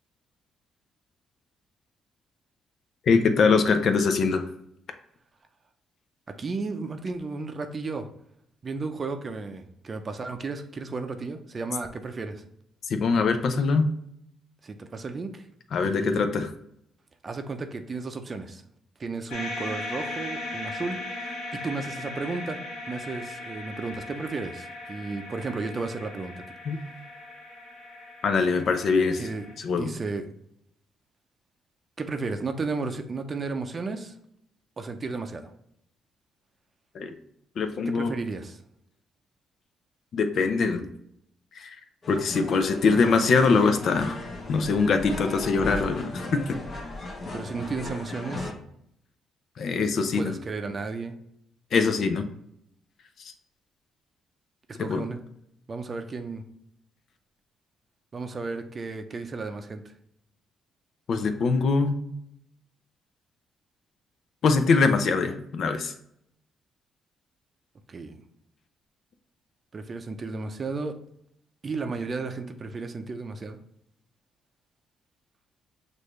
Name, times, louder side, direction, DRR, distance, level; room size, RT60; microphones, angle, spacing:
voice 1, 3.1-4.4 12.9-13.9 15.7-16.5 26.7-26.8 28.2-29.2 29.6-29.9 36.9-37.1 37.6-38.1 40.1-40.9 41.6-41.7 42.1-44.2 44.5-46.6 49.6-50.4 51.7-52.3 54.9-55.0 61.1-62.0 64.4-65.9, left 4 dB, 60° left, 8 dB, 0.6 m, -23 dB
voice 2, 6.4-8.1 8.6-12.4 14.6-15.4 15.8-16.3 17.2-18.6 19.0-22.6 22.9-26.3 29.2-30.3 32.0-34.1 34.8-35.5 37.9-38.6 47.3-48.5 50.1-51.1 54.7-55.2 55.7-56.4 58.1-59.9 67.9-68.2 69.7-70.9 71.6-73.6, right 3 dB, 35° right, 7 dB, 0.6 m, -33 dB
sound 1, 19.3-29.5, left 2 dB, 85° left, 1.4 m, -38 dB
sound 2, 42.0-48.5, left 2 dB, 45° left, 0.9 m, -36 dB
6.4 x 2.6 x 3.1 m, 0.73 s
cardioid pair, 90°, 0 cm